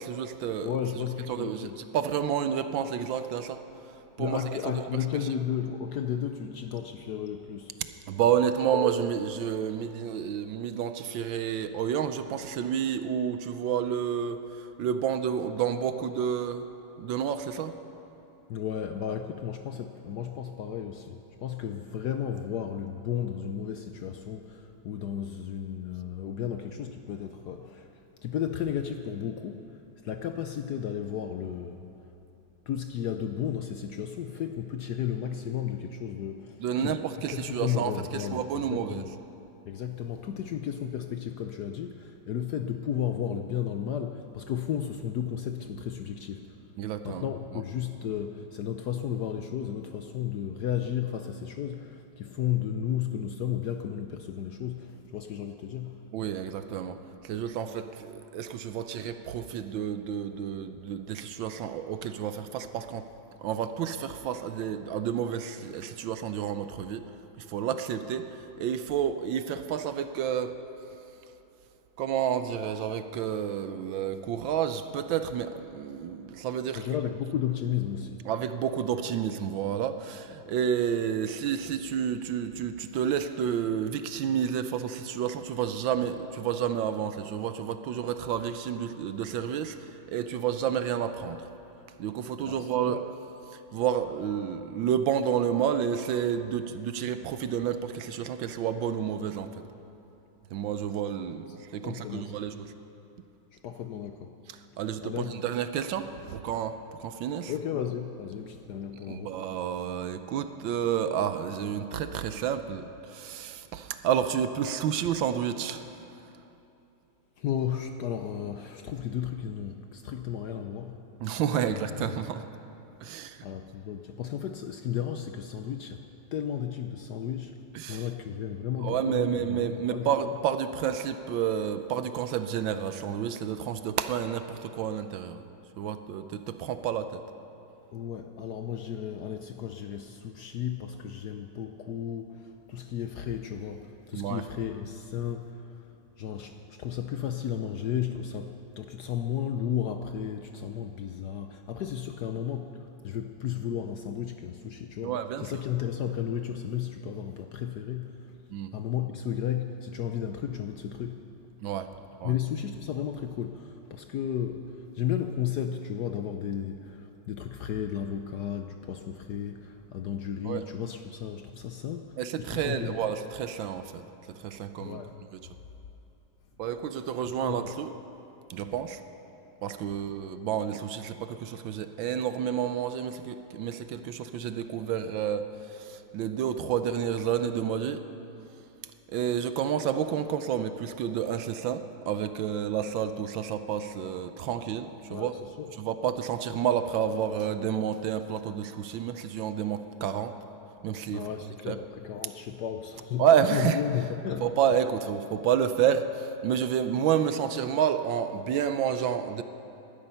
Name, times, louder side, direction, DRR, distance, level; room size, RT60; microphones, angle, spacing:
voice 1, 0.0-0.7 1.3-3.6 4.2-4.9 8.1-16.6 17.0-17.7 36.6-39.0 46.8-47.2 56.1-57.0 57.2-63.1 63.4-67.0 67.4-70.5 72.0-76.8 78.3-89.8 90.1-91.4 92.0-93.1 93.7-99.6 100.5-102.7 104.8-107.5 109.1-115.9 121.2-122.4 123.0-123.4 127.7-128.0 128.8-135.4 135.8-137.2 144.1-144.4 155.0-155.4 158.5-158.7 161.6-161.9 162.2-162.3 170.4-170.7 172.2-174.0 174.3-175.0 175.3-175.4 176.6-177.9 178.5-179.0 179.6-188.0 189.1-195.3 195.8-200.3 200.8-201.2 201.7-201.8 203.2-203.8 204.4-209.4, right 9 dB, 75° right, 10 dB, 1.3 m, -30 dB
voice 2, 0.6-1.8 4.2-7.8 18.5-29.7 30.0-31.9 32.7-37.0 37.3-39.1 39.7-46.6 47.0-56.1 76.8-78.3 92.4-93.0 101.8-102.3 103.6-104.3 105.0-105.4 107.5-109.4 117.4-121.0 121.4-122.0 123.4-127.6 127.9-130.3 137.9-145.9 146.2-158.3 158.7-161.3 162.2-173.0 174.8-175.2 177.4-177.7 195.1-195.7 201.1-204.5, left 9 dB, 70° left, 6 dB, 1.0 m, -33 dB
18.5 x 12.5 x 5.6 m, 2.9 s
omnidirectional pair, 2.3 m